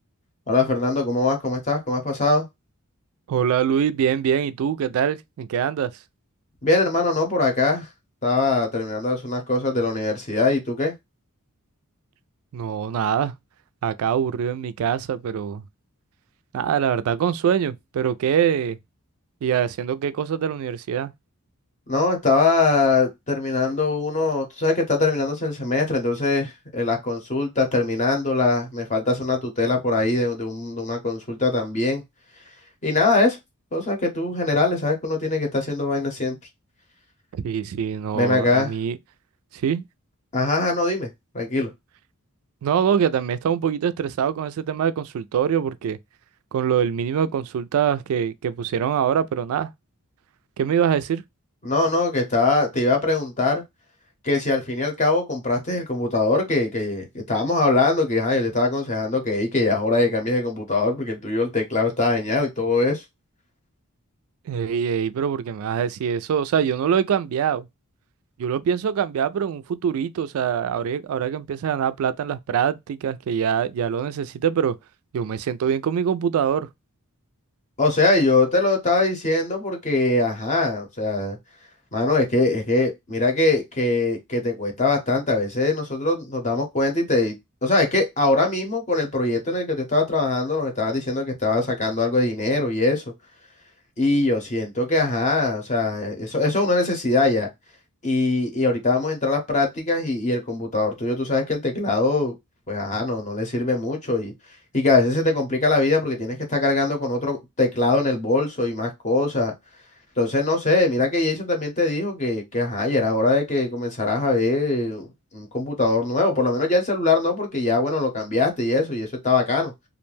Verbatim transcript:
Hola Fernando, ¿cómo vas? ¿Cómo estás? ¿Cómo has pasado? Hola Luis, bien, bien. ¿Y tú qué tal? ¿En qué andas? Bien, hermano, no por acá. Estaba terminando de hacer unas cosas de la universidad. ¿Y tú qué? No, nada. Acá aburrido en mi casa, pero nada, la verdad con sueño. ¿Pero qué? ¿Y haciendo qué cosas de la universidad? No, estaba terminando uno. Tú sabes que está terminándose el semestre, entonces eh, las consultas, terminándolas. Me falta hacer una tutela por ahí de, de un- de una consulta también. Y nada, eso. Cosas que tú generales, sabes que uno tiene que estar haciendo vainas siempre. Sí, sí, Ven no, a acá. mí, sí. Ajá, ajá, no dime, tranquilo. No, no, que también estaba un poquito estresado con ese tema de consultorio, porque con lo del mínimo de consultas que, que pusieron ahora, pero nada. ¿Qué me ibas a decir? No, no, que estaba, te iba a preguntar que si al fin y al cabo compraste el computador que, que, que estábamos hablando, que ay, le estaba aconsejando que, "Ey, que ya es hora de cambiar de computador porque el tuyo el teclado está dañado y todo eso". Ey, ey, pero ¿por qué me vas a decir eso? O sea, yo no lo he cambiado. Yo lo pienso cambiar, pero en un futurito, o sea, ahora, ahora que empiece a ganar plata en las prácticas, que ya, ya lo necesite, pero yo me siento bien con mi computador. O sea, yo te lo estaba diciendo porque, ajá, o sea, mano, es que, es que, mira que, que, que te cuesta bastante. A veces nosotros nos damos cuenta y te, o sea, es que ahora mismo con el proyecto en el que tú estabas trabajando, nos estabas diciendo que estabas sacando algo de dinero y eso. Y yo siento que, ajá, o sea, eso, eso es una necesidad ya. Y, y ahorita vamos a entrar a las prácticas y, y el computador tuyo, tú sabes que el teclado, pues, ajá, no, no le sirve mucho y, y que a veces se te complica la vida porque tienes que estar cargando con otro teclado en el bolso y más cosas. Entonces, no sé, mira que Jason también te dijo que, que, ajá, ya era hora de que comenzaras a ver un computador nuevo. Por lo menos ya el celular no, porque ya, bueno, lo cambiaste y eso, y eso está bacano.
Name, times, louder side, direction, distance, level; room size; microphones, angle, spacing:
voice 1, 0.5-2.5 6.6-7.9 8.2-10.9 21.9-32.0 32.8-33.4 33.7-36.4 38.1-38.7 40.3-41.1 41.3-41.7 51.6-53.6 54.2-63.0 77.8-81.4 81.9-87.4 87.6-93.0 94.0-97.5 98.0-102.3 102.7-104.3 104.7-109.5 110.2-119.7, left 3 dB, 30° left, 0.7 m, -22 dB
voice 2, 3.3-5.9 12.5-13.3 13.8-15.6 16.5-18.8 19.4-21.1 37.4-39.0 39.6-39.8 42.6-46.0 46.5-49.7 50.6-51.2 64.5-67.7 68.4-74.8 75.1-76.7, right 8 dB, 65° right, 0.3 m, -24 dB
2.4 x 2.1 x 3.2 m
head